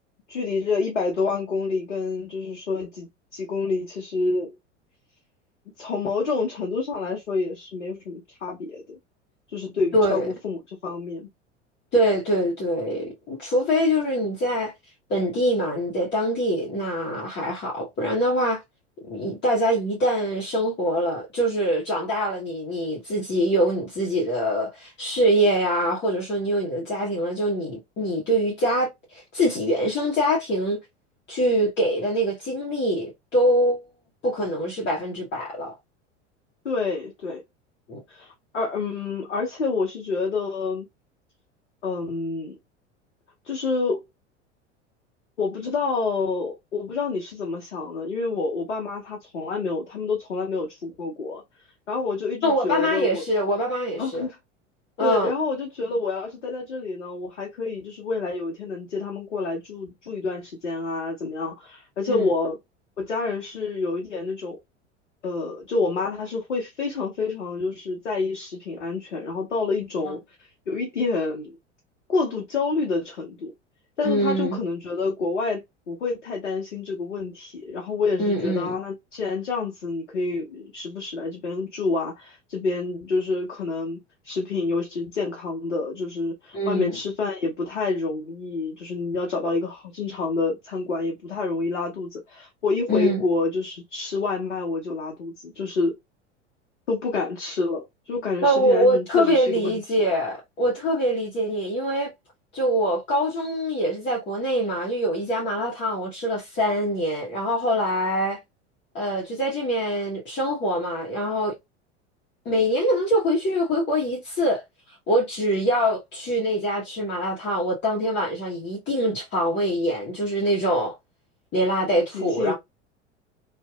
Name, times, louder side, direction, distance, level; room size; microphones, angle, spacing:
voice 1, 0.3-4.5 5.8-9.0 9.5-11.3 36.6-37.4 38.1-40.9 41.8-42.6 43.4-44.0 45.4-51.4 51.9-53.2 54.0-54.4 55.0-62.6 63.0-64.6 65.2-71.6 72.1-73.5 74.0-75.6 75.9-84.0 84.2-95.9 96.9-99.8 122.1-122.5, left 3 dB, 80° left, 0.9 m, -28 dB
voice 2, 9.9-10.3 11.9-14.7 15.1-18.6 19.1-30.8 31.3-33.8 34.2-35.7 37.9-38.0 52.4-54.2 55.0-55.3 62.1-62.3 74.0-74.6 78.2-78.7 86.5-87.0 92.9-93.2 98.4-102.1 102.5-108.4 108.9-111.5 112.4-114.6 115.1-120.9 121.5-122.5, equal, 30° left, 1.1 m, -24 dB
2.8 x 2.4 x 2.3 m
figure-of-eight pair, 80°, 36 cm